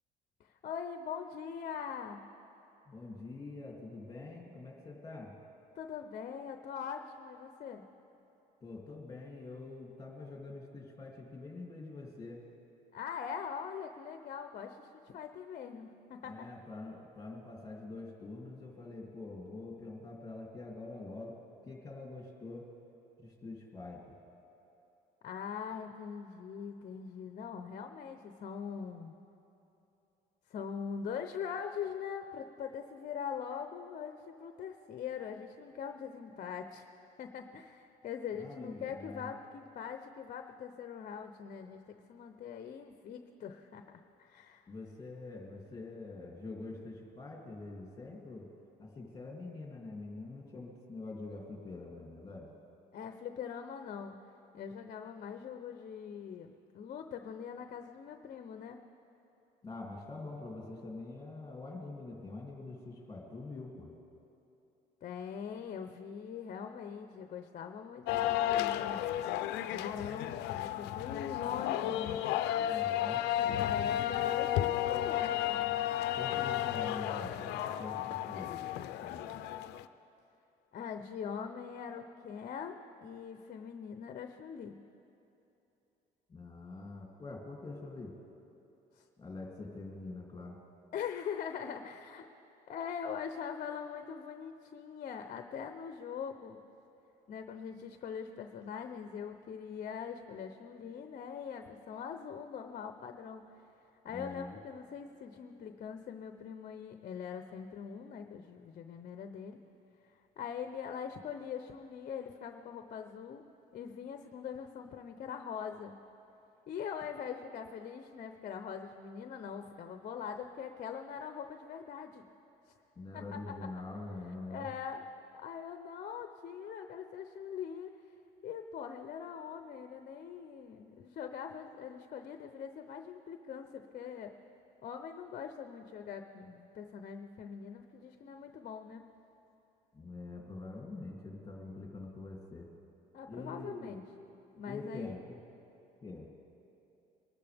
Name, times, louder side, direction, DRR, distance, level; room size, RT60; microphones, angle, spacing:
voice 1, 0.4-2.3 5.7-7.8 12.9-16.5 25.2-29.1 30.5-36.9 37.2-44.7 52.9-54.2 54.5-58.8 65.0-69.0 69.7-72.2 73.5-75.6 80.7-84.8 89.0-89.1 90.9-92.3 92.7-96.6 97.3-103.5 104.0-109.6 110.4-113.4 113.7-115.9 116.7-122.2 123.1-123.7 124.5-125.0 125.4-127.9 128.4-134.4 134.8-139.1 143.1-144.0 144.6-145.2, left 7 dB, 50° left, 7 dB, 0.7 m, -42 dB
voice 2, 2.9-5.4 8.6-12.4 16.2-21.4 21.6-22.6 23.2-24.1 38.3-39.3 44.7-48.5 48.8-52.5 59.6-63.9 72.7-73.2 76.1-79.4 86.3-88.1 89.2-90.6 104.1-104.6 123.0-124.7 139.9-142.7 143.3-144.0 144.7-145.4 146.0-146.3, left 3 dB, 25° left, -1 dB, 2.8 m, -45 dB
sound 1, 68.1-79.8, left 12 dB, 85° left, 0.5 m, -33 dB
23.0 x 13.0 x 3.5 m, 2.9 s
cardioid pair, 110°, 17 cm